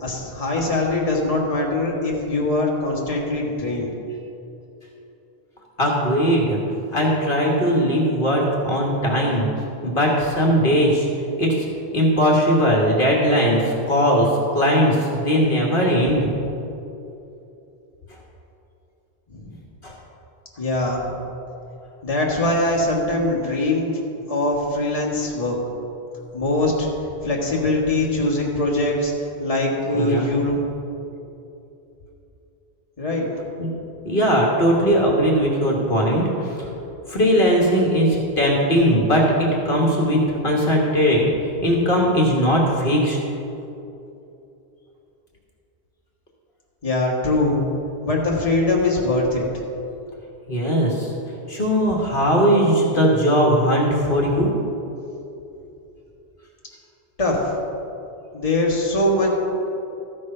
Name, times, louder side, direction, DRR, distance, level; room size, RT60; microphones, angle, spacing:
voice 1, 0.0-3.9 19.3-19.5 20.6-21.1 22.0-23.9 24.3-25.6 26.3-26.9 27.2-29.1 29.4-30.6 33.0-33.3 46.8-47.6 48.0-49.4 57.2-57.4 58.3-59.3, left 2 dB, 35° left, -3 dB, 1.6 m, -22 dB
voice 2, 5.8-6.6 6.9-9.5 9.8-11.1 11.4-11.7 11.9-16.3 19.8-19.9 29.9-30.3 33.6-33.7 34.0-36.7 37.1-43.2 50.5-51.1 51.5-54.5, equal, 55° left, -2 dB, 1.6 m, -19 dB
13.5 x 6.5 x 5.5 m, 2.9 s
omnidirectional pair, 1.1 m